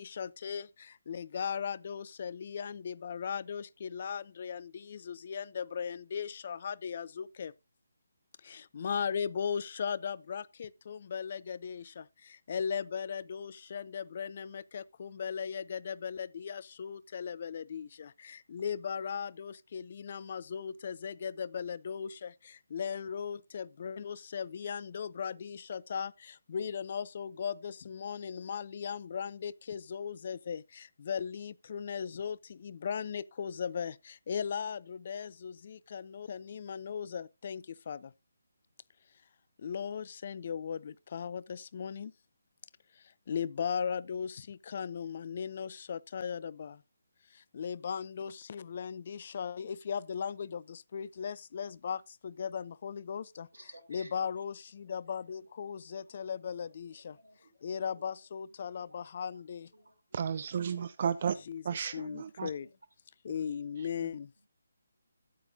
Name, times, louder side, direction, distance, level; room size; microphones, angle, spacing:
voice 1, 0.0-7.5 8.4-38.1 39.6-42.1 43.0-46.8 47.3-53.5 53.9-57.2 57.6-59.7 61.5-62.7 63.2-64.3, left 7 dB, 40° left, 0.4 m, -38 dB
voice 2, 53.5-54.3 55.6-56.3 56.6-58.0 58.7-59.1 59.7-59.9 60.7-60.9 62.6-62.7, right 1 dB, 80° right, 3.0 m, -57 dB
voice 3, 60.1-61.4 61.6-62.5 63.8-63.9, right 7 dB, 40° right, 0.4 m, -33 dB
13.0 x 8.8 x 2.6 m
figure-of-eight pair, 145°, 0 cm